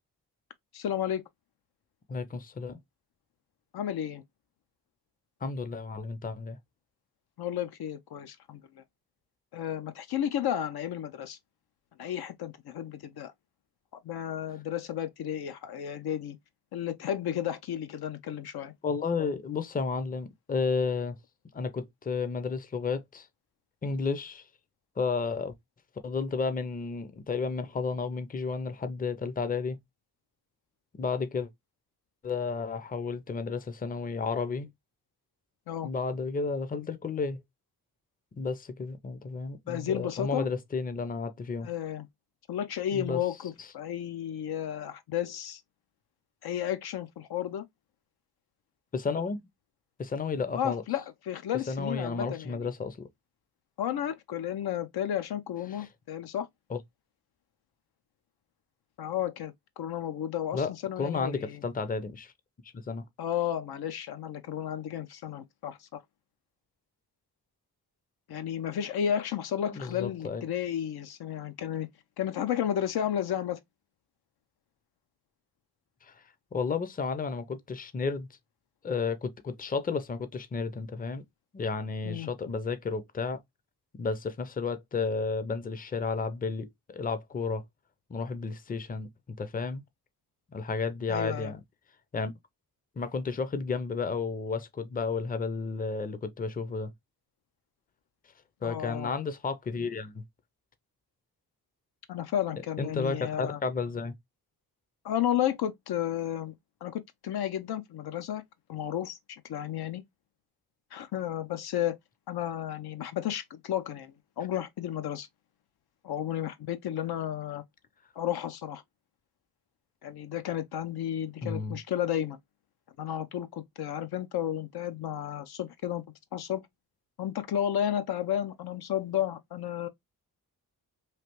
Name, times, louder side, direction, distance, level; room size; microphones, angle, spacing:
voice 1, 0.7-1.2 3.7-4.2 7.4-8.8 9.5-11.4 12.0-13.3 14.0-16.4 16.7-18.7 35.7-35.9 39.7-40.5 41.6-42.1 42.5-45.6 46.4-47.7 50.5-52.7 53.8-56.5 59.0-61.6 63.2-66.0 68.3-71.9 72.2-73.6 82.0-82.3 91.1-91.5 98.6-99.1 102.1-103.6 105.0-106.5 106.8-108.4 108.7-110.0 110.9-112.0 112.3-115.3 116.0-117.6 118.2-118.8 120.0-122.4 123.0-126.0 126.3-126.6 127.2-129.9, left 10 dB, 80° left, 0.6 m, -32 dB
voice 2, 2.1-2.8 5.4-6.6 18.8-21.2 21.5-23.3 23.8-24.5 25.0-25.5 26.0-29.8 30.9-31.5 32.2-34.7 35.8-37.4 38.4-41.7 42.9-43.2 43.6-43.7 48.9-49.4 50.0-50.8 51.7-53.1 55.8-55.9 56.7-56.8 60.5-62.3 62.7-63.0 69.7-70.4 76.0-76.2 76.5-78.3 78.8-81.2 81.5-83.4 83.9-86.7 86.9-87.6 88.1-89.1 89.4-89.8 90.5-91.6 92.1-92.3 93.0-96.9 98.6-100.2 102.8-104.1 121.4-121.8, left 4 dB, 25° left, 0.5 m, -32 dB
3.2 x 2.4 x 2.9 m
cardioid pair, 65°, 38 cm